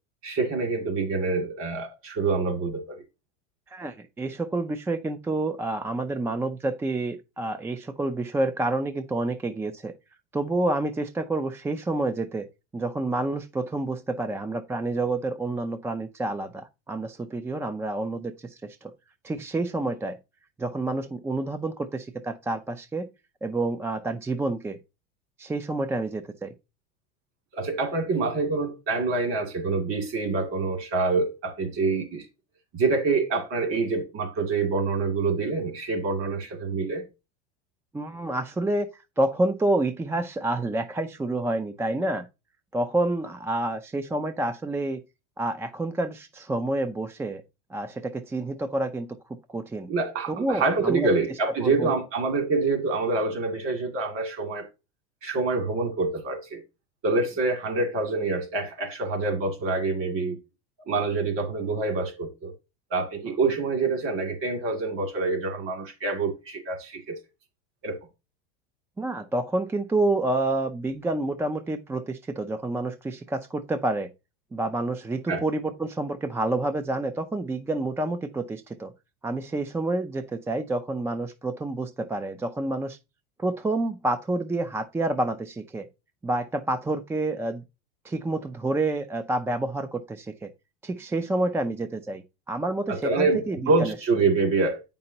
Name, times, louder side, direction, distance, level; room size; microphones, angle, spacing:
voice 1, 0.2-3.0 27.5-32.3 32.7-37.1 49.9-54.7 55.2-56.6 57.0-60.4 60.9-62.5 62.9-67.2 67.8-68.0 75.3-75.4 92.9-94.8, right 3 dB, 45° right, 2.5 m, -26 dB
voice 2, 3.7-9.9 10.3-12.5 12.7-18.9 19.2-20.2 20.6-23.1 23.4-24.8 25.4-26.5 37.9-42.3 42.7-45.0 45.4-47.4 47.7-49.9 50.3-51.1 51.6-51.9 69.0-74.1 74.5-78.9 79.2-83.0 83.4-85.9 86.2-87.6 88.0-90.5 90.8-93.9, right 2 dB, 10° right, 0.4 m, -28 dB
8.7 x 5.4 x 2.8 m
supercardioid pair, 130°, 31 cm